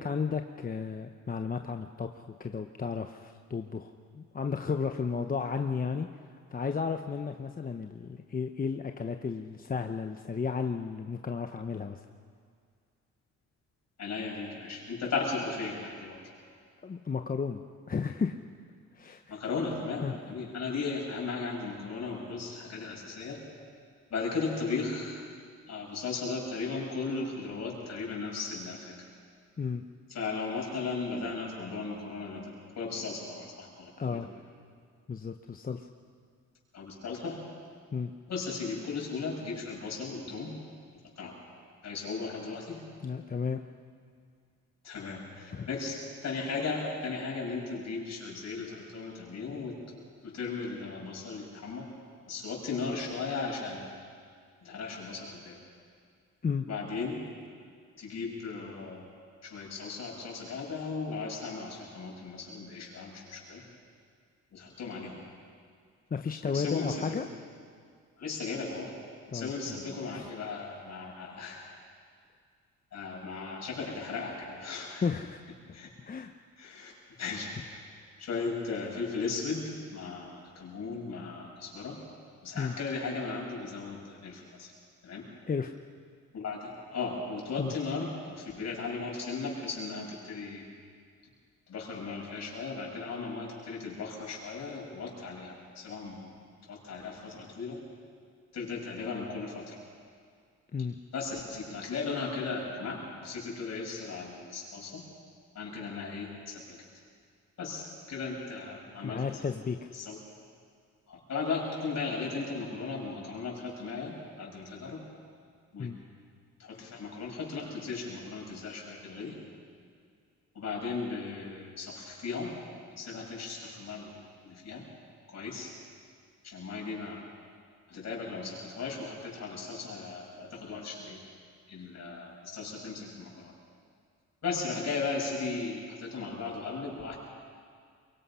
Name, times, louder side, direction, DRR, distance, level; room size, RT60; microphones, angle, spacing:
voice 1, 0.0-12.0 16.8-18.4 19.0-19.4 20.0-20.2 29.6-29.8 34.0-34.3 35.1-35.9 37.9-38.1 43.0-43.6 45.5-45.7 56.4-56.7 66.1-67.2 69.3-69.8 70.2-70.3 75.0-75.4 76.0-76.3 82.5-82.8 85.5-85.7 87.6-87.7 100.7-100.9 109.0-109.9 115.8-116.0, left 5 dB, 30° left, 6 dB, 0.9 m, -33 dB
voice 2, 14.0-16.2 19.3-23.4 24.1-25.2 25.7-28.9 30.1-32.5 32.8-34.2 36.7-37.4 38.3-40.5 41.2-41.4 41.8-42.9 44.8-46.0 46.2-49.8 50.2-51.9 52.3-53.9 54.6-55.6 56.7-57.2 58.0-59.0 59.4-63.6 64.5-65.2 66.4-67.3 68.2-68.9 69.3-71.6 72.9-75.1 75.7-75.9 76.6-76.9 77.2-77.8 78.2-82.0 82.4-84.7 85.0-85.3 86.3-90.6 91.7-96.2 96.7-97.8 98.5-99.7 101.1-105.0 105.5-106.8 107.6-109.2 109.9-110.2 111.1-115.0 115.7-115.9 116.6-119.4 120.5-122.5 123.0-124.1 124.4-124.8 125.3-125.7 126.4-127.2 127.9-131.2 131.7-133.5 134.4-137.2, left 4 dB, 60° left, -2 dB, 7.2 m, -36 dB
23.5 x 23.0 x 5.7 m, 2.1 s
cardioid pair, 90°, 30 cm